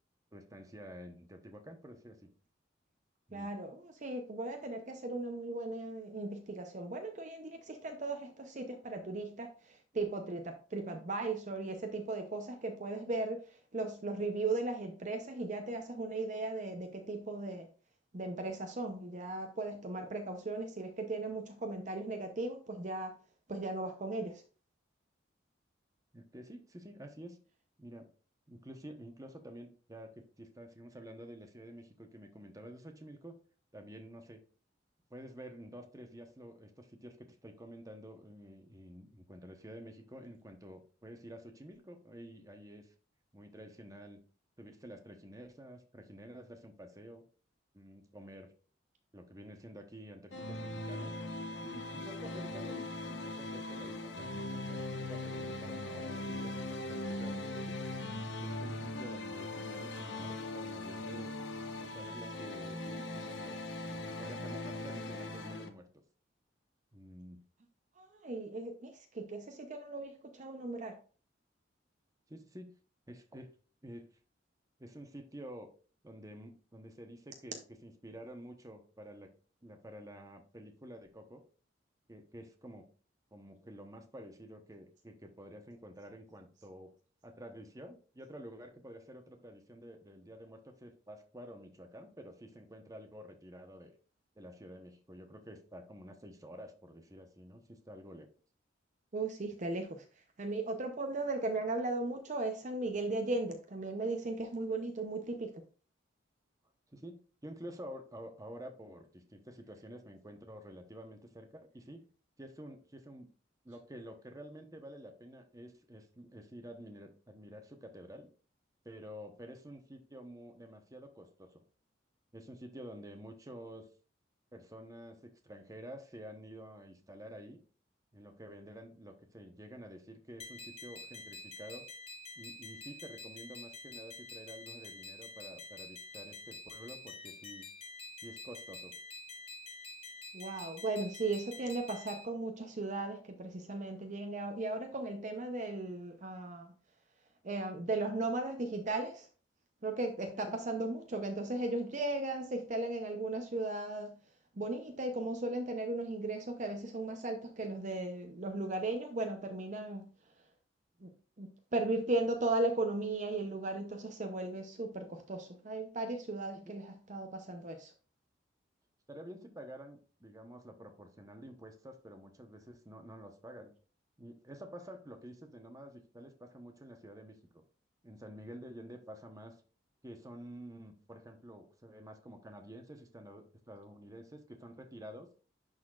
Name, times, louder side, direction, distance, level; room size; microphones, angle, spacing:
voice 1, 0.3-2.3 3.3-3.5 10.9-11.0 26.1-27.4 27.8-28.1 28.5-33.4 33.7-34.4 35.1-42.9 43.3-44.2 44.6-47.2 47.7-48.5 49.1-51.1 51.6-57.8 58.4-61.3 61.8-63.6 63.9-65.9 66.9-67.4 72.3-72.7 73.1-73.5 73.8-74.1 74.8-75.7 76.0-79.3 79.6-81.4 82.1-82.9 83.3-86.9 87.2-93.9 94.4-98.3 106.9-112.1 112.4-113.3 113.6-118.3 118.8-121.6 122.3-123.9 124.5-127.6 128.1-131.9 132.4-137.7 138.2-139.0 150.3-150.6 166.5-166.8 169.1-173.7 174.2-177.6 178.0-179.6 180.0-185.3, equal, 20° right, 0.9 m, -50 dB
voice 2, 3.3-17.7 18.1-23.2 23.5-24.4 68.0-70.9 99.1-100.0 100.4-105.5 140.3-146.7 147.4-149.3 149.8-154.2 154.6-160.1 161.0-161.1 161.4-167.9, right 2 dB, 40° right, 0.7 m, -37 dB
sound 1, 50.3-65.7, left 2 dB, 70° left, 0.9 m, -40 dB
sound 2, 130.4-142.2, left 2 dB, 35° left, 1.4 m, -48 dB
11.0 x 4.2 x 2.4 m
head